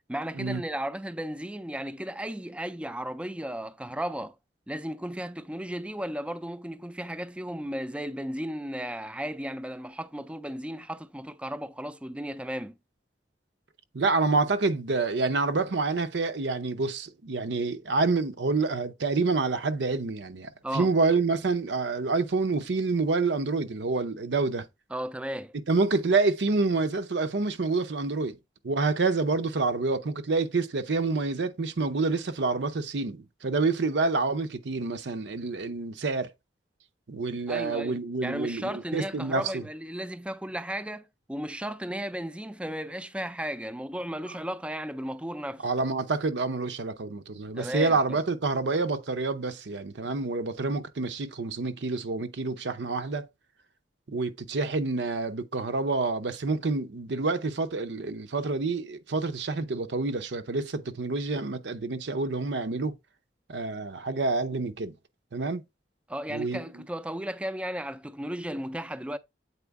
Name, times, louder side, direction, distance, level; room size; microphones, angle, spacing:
voice 1, 0.1-4.4 4.7-12.8 20.6-20.9 24.9-25.5 37.5-45.6 47.6-48.0 66.1-69.2, equal, 5° right, 0.4 m, -35 dB
voice 2, 13.9-24.7 25.7-28.4 28.6-36.3 37.1-39.6 45.6-53.3 54.1-62.9 63.5-64.9 65.3-65.6 66.3-66.6, right 3 dB, 75° right, 0.7 m, -28 dB
8.2 x 4.3 x 3.5 m
head